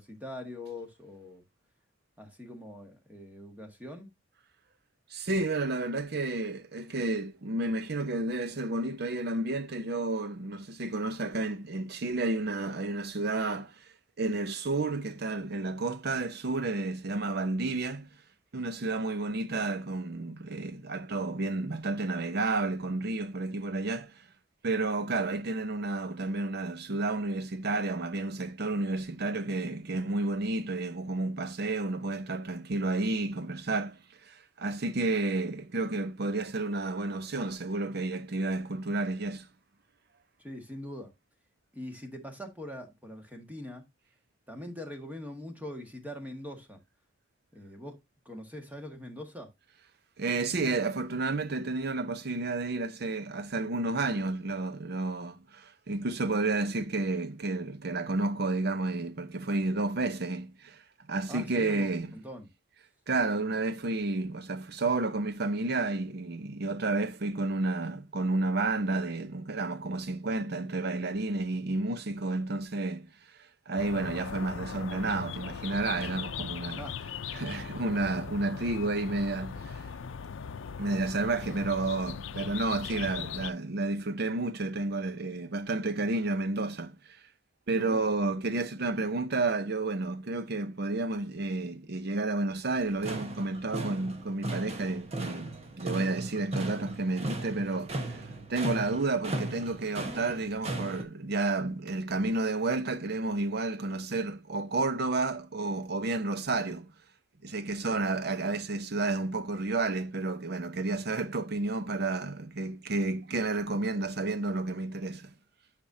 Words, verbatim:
universitarios o así como eh, educación. Sí, bueno, la verdad es que, es que me imagino que debe ser bonito ahí el ambiente. Yo no sé si conoce acá en, en Chile, hay una, hay una ciudad en el sur, que está en la costa del sur, eh, se llama Valdivia. Es una ciudad muy bonita, con eh, alto, bien, bastante navegable, con ríos por aquí y por allá. Pero claro, ahí tienen una, también una ciudad universitaria, o más bien un sector universitario que, que es muy bonito, y es como un paseo, uno puede estar tranquilo ahí y conversar. Así que creo que podría ser una buena opción, seguro que hay actividades culturales y eso. Sí, sin duda. Y si te pasás por, a- por Argentina, también te recomiendo mucho visitar Mendoza. Eh, ¿vos conocés, sabés lo que es Mendoza? Eh, sí, eh, afortunadamente he tenido la posibilidad de ir hace, hace algunos años. Lo, lo- incluso podría decir que, que- que la conozco, digamos, y- porque fui dos veces. ¿Eh? Así Ah, sí, un que, montón. claro, una vez fui, o sea, fui solo con mi familia y, y otra vez fui con una, con una banda de, nunca éramos como cincuenta entre bailarines y, y músicos, entonces ahí, bueno, ya fue más desordenado, te imaginarás, éramos como una, Ah, una, una tribu ahí media media salvaje, pero, pero no, sí, la, la- la disfruté mucho y tengo eh, bastante cariño a Mendoza. qué bueno. Pero quería hacerte una pregunta, yo bueno, creo que podríamos eh, eh, llegar a Buenos Aires, lo habíamos comentado con, con mi pareja y, y le voy a decir estos datos que me diste, pero tengo la duda porque tengo que optar, digamos, por ya el camino de vuelta, queremos igual conocer o Córdoba o, o bien Rosario. Sé que son a, a- a veces ciudades un poco rivales, pero que bueno, quería saber tu opinión para que, que, que me recomiendas sabiendo lo que me interesa.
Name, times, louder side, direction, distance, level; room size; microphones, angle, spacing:
voice 1, 0.0-1.4 2.2-4.1 40.4-41.1 41.7-43.8 44.5-46.8 47.5-48.0 48.2-49.5 61.3-62.5 76.8-77.0 87.7-88.1 107.8-108.0, left 1 dB, 10° right, 1.5 m, -42 dB
voice 2, 5.1-13.7 14.2-18.1 18.5-24.1 24.6-39.5 50.2-60.8 61.1-62.1 63.1-73.1 73.7-76.8 77.3-79.9 80.8-87.2 87.7-106.9 107.4-115.3, right 2 dB, 55° right, 0.7 m, -31 dB
sound 1, 73.8-83.5, left 7 dB, 85° left, 0.5 m, -39 dB
sound 2, 92.8-101.0, right 1 dB, 35° right, 1.1 m, -37 dB
10.0 x 5.2 x 2.6 m
head